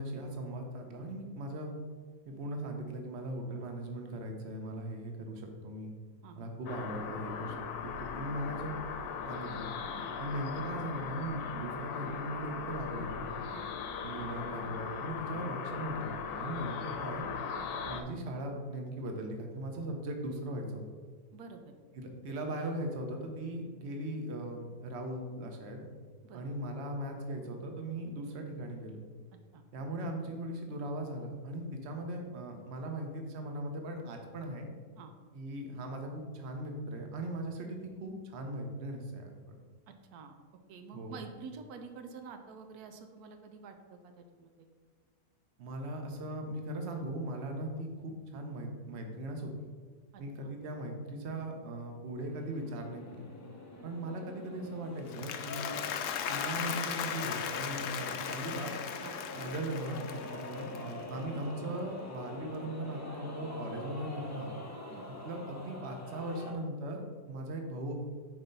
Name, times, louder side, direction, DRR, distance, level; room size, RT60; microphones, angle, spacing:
voice 1, 0.0-1.7 2.3-5.9 6.4-7.6 7.8-8.7 9.2-9.7 10.2-13.3 14.0-17.2 17.8-20.8 21.9-25.8 26.3-29.0 29.7-34.7 35.3-39.6 40.9-41.2 45.6-49.7 50.2-53.3 53.8-55.8 56.3-58.7 59.3-64.5 65.1-67.0 67.3-67.9, right 1 dB, 50° right, 3 dB, 1.1 m, -39 dB
sound 1, 6.7-18.0, left 6 dB, 85° left, 1.1 m, -39 dB
voice 2, 21.3-21.7 26.2-26.4 29.5-29.6 35.0-35.1 39.9-40.4 40.7-44.7 50.1-50.5 59.0-59.2 64.9-65.0, right 5 dB, 90° right, 6 dB, 1.2 m, -48 dB
sound 2, 52.3-66.5, left 2 dB, 15° left, 0.5 m, -45 dB
Applause, 55.0-61.3, left 8 dB, 70° left, 0.8 m, -37 dB
5.5 x 4.3 x 5.3 m, 1.5 s
omnidirectional pair, 1.6 m